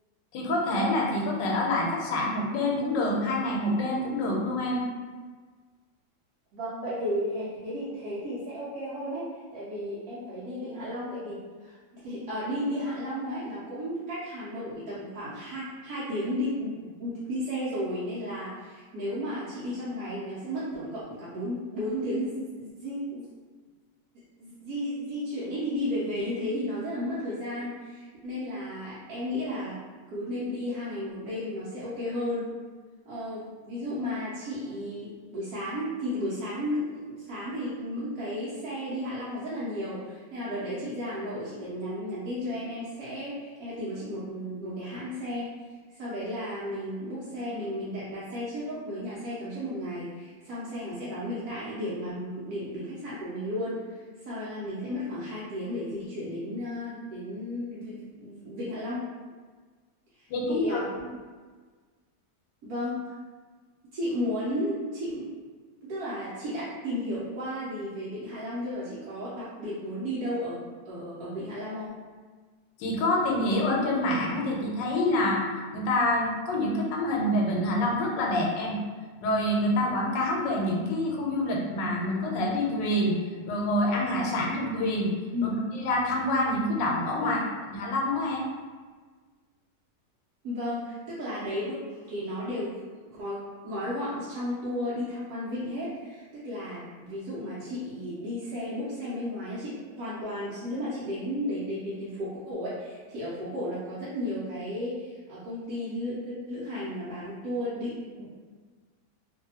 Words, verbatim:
Thì có thể là chị có thể ở lại khách sạn một đêm cũng được, hai ngày một đêm cũng được luôn em. Vâng, vậy thì thế thế thì thế thì sẽ ok hơn ấy, tại vì em thấy đi Vịnh Hạ Long, tại vì thì, ờ, đi đi Hạ Long đấy nó cũng cách Hà Nội tầm khoảng hai hai tiếng đi đi xe rồi, nên là nếu mà chị đi trong ngày thì nó sẽ mất tổng cộng cả bốn bốn tiếng di, di di chuyển ấy, đi đi về về như thế thì nó rất là mất thời gian, nên là em nghĩ là cứ nên đi hai ngày một đêm nó sẽ ok hơn. Ờ, ví dụ mà chị buổi sáng thì buổi sáng sáng thì những cái xe đi Hạ Long là rất là nhiều, nên là đợt đấy chị ra Hà Nội chị phải nhắn nhắn tin cho em em sẽ em sẽ tìm cho chị một một cái hãng xe, sau đấy là mình book xe, mình mình đặt đặt xe trước với nhà xe tầm trước một ngày, xong xe nó sẽ đón mình tại địa điểm mà điểm điểm khách sạn của mình luôn, sau đó là mình sẽ mất khoảng hai tiếng để di chuyển đến ờ, đến Vi- Vịnh Hạ Long. Vậy cũng Thì được. ờ, vâng, chị muốn chị tức là chị đã tìm hiểu qua gì về Vịnh Hạ Long chưa? Chị có đặc biệt muốn đi đâu ở ở ở Vịnh Hạ Long không? Chị có tìm hiểu ở trên mạng á, thì chị thấy là người ta có những cái tấm hình về Vịnh Hạ Long rất là đẹp em. Rồi người ta quảng cáo về những cái khu du lịch mà mình có thể đi thuyền, rồi ngồi ăn hải sản trên thuyền, rồi Ừ. đi ra tham quan những cái động ở ngoài Vâng, Vịnh Hạ Long đó em. vâng, tức là đấy thì nó đều gói gói gọn trong tour đi tham quan vịnh hết. Tức là ví dụ mà chị đi xe book xe bên ngoài, chị hoàn toàn nếu mà chị đến đến đến đến, đến phố cổ ấy, thì ở phố cổ nó có rất nhiều cái ờ, công ty lữ, lữ, lữ hành mà bán tour đi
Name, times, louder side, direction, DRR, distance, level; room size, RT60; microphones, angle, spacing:
voice 1, 0.3-4.8 60.3-60.9 72.8-75.5 75.7-78.8 79.2-83.1 83.5-85.1 85.4-87.4 87.7-88.5, left 1 dB, 85° left, -1 dB, 1.3 m, -27 dB
voice 2, 6.5-23.2 24.4-29.8 30.1-32.6 33.1-45.5 45.9-59.1 60.2-60.9 62.6-63.0 63.9-65.3 65.8-70.6 70.9-72.0 85.3-85.5 87.2-87.4 90.4-92.8 93.1-108.3, left 1 dB, 65° right, -10 dB, 1.1 m, -34 dB
2.8 x 2.6 x 2.7 m, 1.5 s
omnidirectional pair, 1.9 m